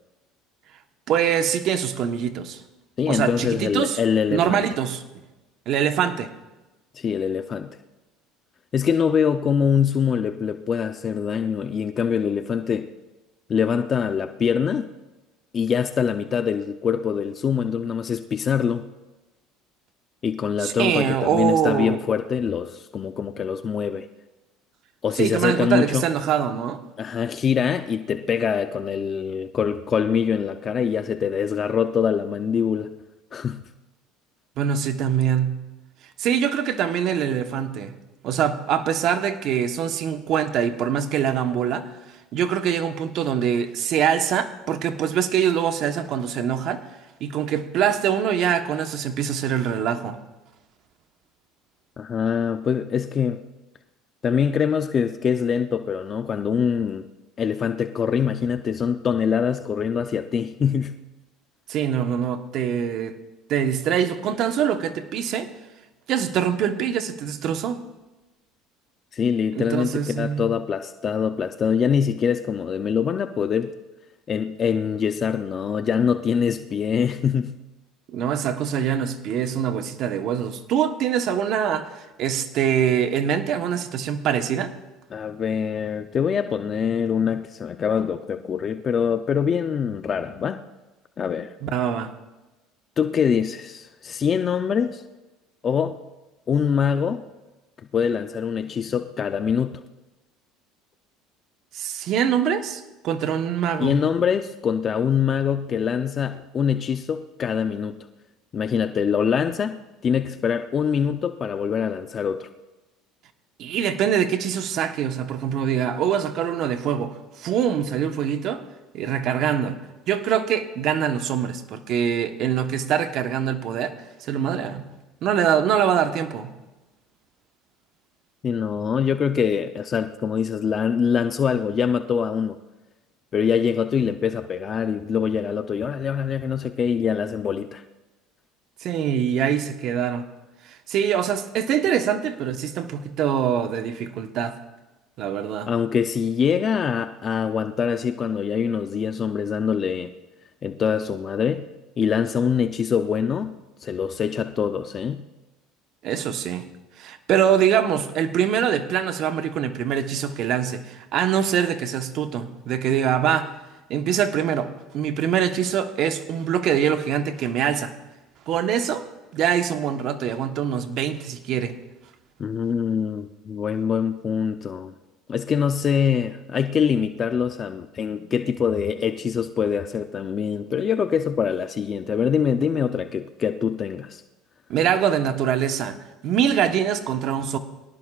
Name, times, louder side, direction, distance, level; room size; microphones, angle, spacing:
voice 1, 1.1-2.6 3.1-4.0 4.3-5.0 5.7-6.3 20.6-22.0 25.2-26.8 34.6-35.6 36.2-37.9 38.2-41.9 42.3-46.8 47.2-50.2 61.7-63.2 63.5-65.5 66.1-67.8 69.5-70.5 78.1-84.7 91.6-92.1 101.7-104.0 113.6-118.6 118.9-119.8 120.1-123.9 124.2-124.8 125.2-126.5 138.8-140.3 140.7-144.6 145.2-145.7 156.0-156.7 157.0-163.5 163.9-167.9 168.5-169.1 169.3-171.8 184.7-186.0 186.2-187.6, right 8 dB, 60° right, 1.2 m, -24 dB
voice 2, 3.0-4.7 6.9-7.7 8.7-12.9 13.5-14.9 15.5-18.9 20.2-24.1 25.0-26.0 27.0-32.9 33.3-33.6 52.0-53.4 54.2-57.1 57.4-61.0 69.1-73.7 74.3-77.6 85.1-90.6 91.2-91.5 93.0-95.0 95.6-96.0 96.5-97.2 97.9-99.8 103.8-108.0 108.5-112.5 128.4-132.6 133.3-137.8 145.7-150.1 150.6-151.6 152.0-153.6 153.8-155.2 172.4-174.9 175.3-184.2, left 7 dB, 40° left, 0.6 m, -24 dB
22.5 x 18.0 x 2.5 m
supercardioid pair, 95°, 0 cm